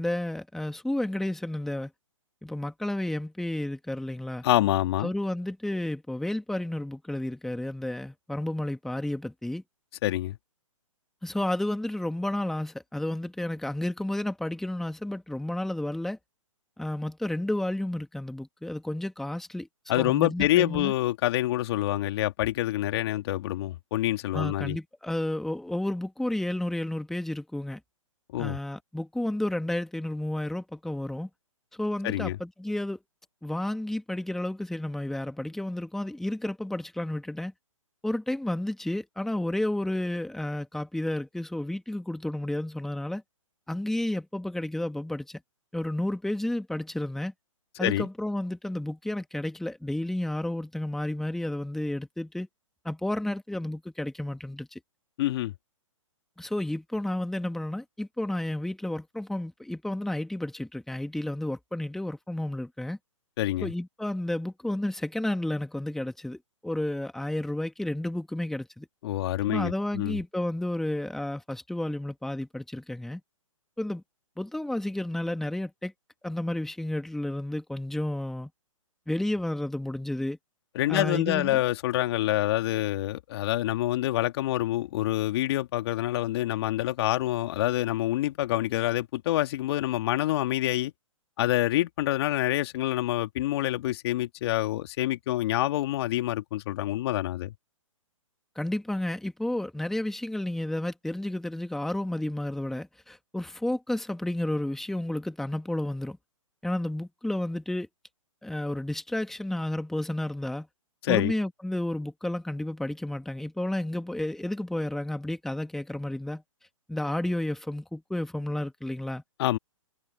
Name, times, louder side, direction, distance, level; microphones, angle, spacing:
voice 1, 0.0-1.9 2.4-4.5 5.0-9.6 11.2-16.2 16.8-19.7 20.0-20.9 24.3-27.8 28.4-31.3 31.7-33.0 33.4-37.5 38.0-43.2 43.7-45.4 45.7-47.3 47.8-52.5 52.8-54.8 56.4-63.0 63.6-68.9 69.5-73.2 73.8-74.0 74.4-75.9 76.2-78.5 79.1-80.4 80.9-81.6 98.6-106.2 106.6-107.9 108.4-110.7 111.1-116.4 116.9-119.2, left 1 dB, ahead, 2.0 m, -31 dB
voice 2, 4.4-5.1 10.0-10.4 19.9-24.8 28.3-28.6 32.0-32.4 47.8-48.1 55.2-55.5 63.4-63.7 69.0-70.2 80.7-90.9 91.4-97.5 111.0-111.3 119.4-119.6, left 14 dB, 50° left, 2.3 m, -27 dB
hypercardioid pair, 135°, 17 cm